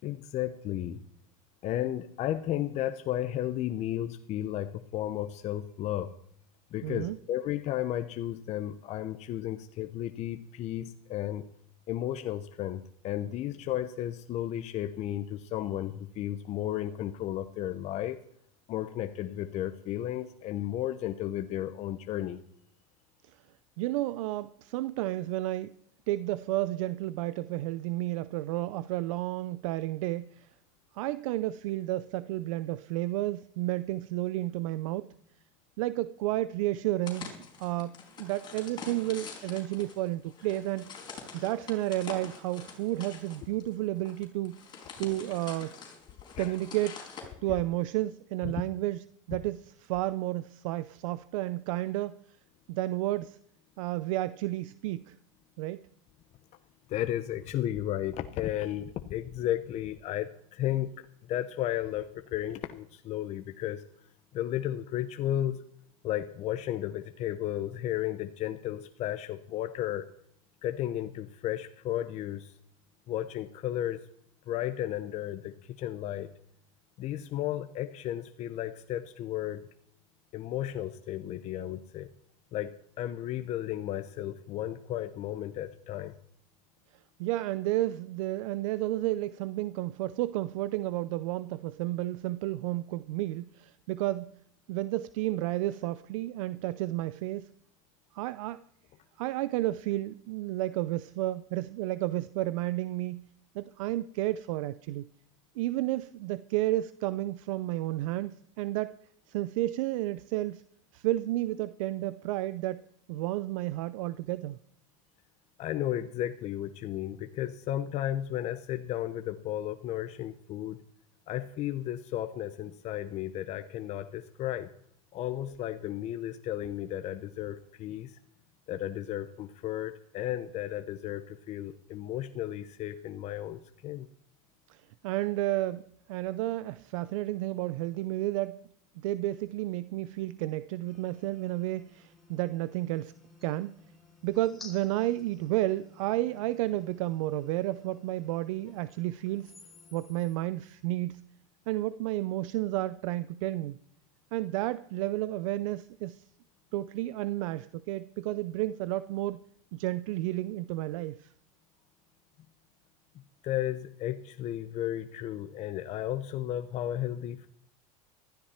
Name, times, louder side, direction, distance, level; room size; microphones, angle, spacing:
voice 1, 0.0-1.0 1.6-6.1 6.7-11.4 11.9-18.2 18.7-22.4 46.3-46.6 56.9-60.9 61.2-63.8 64.3-65.6 66.0-70.1 70.6-72.5 73.1-74.0 74.5-76.3 77.0-79.7 80.3-82.1 82.5-86.1 115.6-120.8 121.3-124.7 125.1-128.2 128.7-134.1 163.4-167.5, left 12 dB, 40° left, 0.8 m, -34 dB
voice 2, 6.8-7.2 23.8-25.7 26.1-30.5 30.9-35.1 35.8-40.9 41.3-44.6 45.0-45.8 46.4-47.0 47.4-52.2 52.7-53.4 53.8-55.2 55.6-55.8 87.2-94.4 94.7-97.5 98.1-98.6 99.2-105.1 105.6-109.0 109.3-110.6 110.9-114.6 134.7-138.7 139.0-143.1 143.4-143.7 144.2-149.5 149.9-151.3 151.7-153.8 154.3-156.2 156.7-159.4 159.7-161.3, right 16 dB, 70° right, 0.6 m, -32 dB
crunching scraping, 37.0-47.3, left 5 dB, 25° left, 4.6 m, -46 dB
sound 1, 140.8-150.4, left 4 dB, ahead, 4.8 m, -56 dB
15.0 x 13.0 x 4.3 m
supercardioid pair, 125°, 17 cm